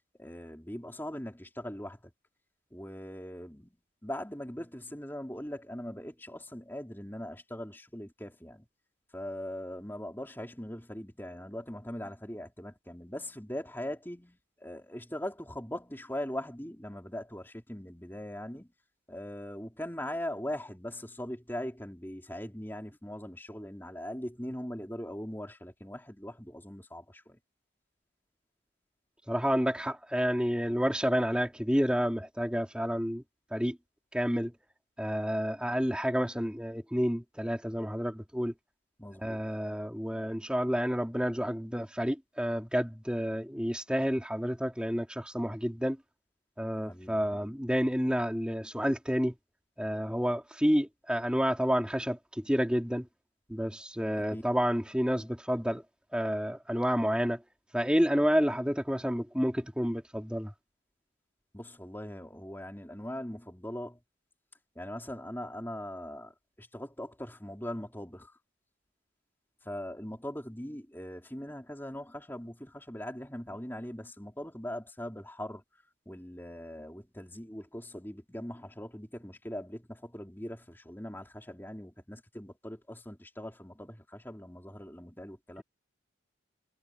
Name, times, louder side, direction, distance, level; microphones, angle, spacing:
voice 1, 0.2-2.0 2.7-3.8 4.0-8.7 9.1-18.7 19.1-27.4 39.0-39.4 46.8-47.5 54.1-54.5 61.5-64.0 64.8-66.3 66.6-68.4 69.6-75.6 76.1-85.6, left 1 dB, 10° left, 4.0 m, -41 dB
voice 2, 29.3-33.2 33.5-33.8 34.1-34.5 35.0-38.5 39.2-46.0 46.6-49.4 49.8-53.1 53.5-55.8 56.1-57.4 57.7-60.5, equal, 5° right, 3.7 m, -29 dB
head